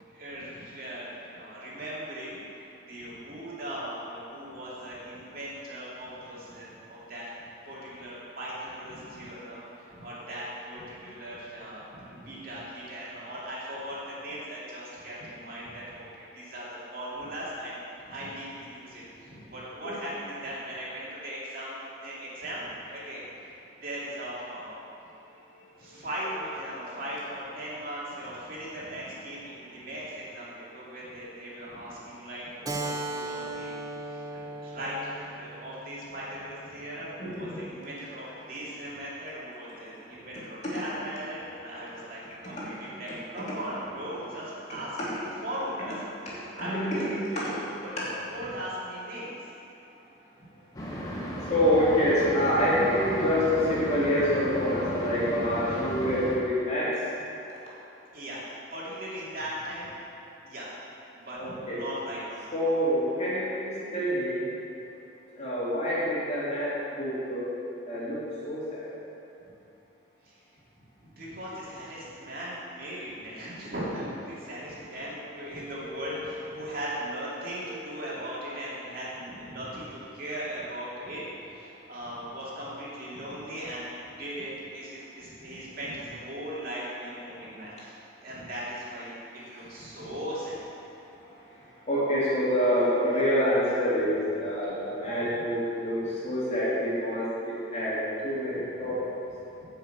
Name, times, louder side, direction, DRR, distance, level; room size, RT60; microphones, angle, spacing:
voice 1, 0.1-2.4 2.8-7.3 7.6-21.7 22.0-23.5 23.8-24.8 25.8-33.8 34.0-46.0 46.6-48.0 48.3-49.3 55.7-55.9 58.1-59.9 60.4-60.7 61.1-62.5 70.2-70.4 70.8-87.9 88.2-90.6 94.6-94.7 95.1-95.2, equal, 50° right, -8 dB, 2.8 m, -38 dB
Keyboard (musical), 32.7-37.8, right 2 dB, 20° right, 0.7 m, -38 dB
voice 2, 37.2-37.6 46.2-46.3 46.6-47.1 47.3-47.4 48.0-48.1 51.2-57.0 61.4-61.8 62.5-64.4 65.4-67.5 67.9-68.9 74.9-77.0 77.3-77.7 91.9-99.1, equal, 35° left, -8 dB, 2.9 m, -27 dB
sound 1, 50.7-56.4, equal, 20° left, 1.4 m, -35 dB
10.5 x 5.9 x 7.8 m, 2.8 s
head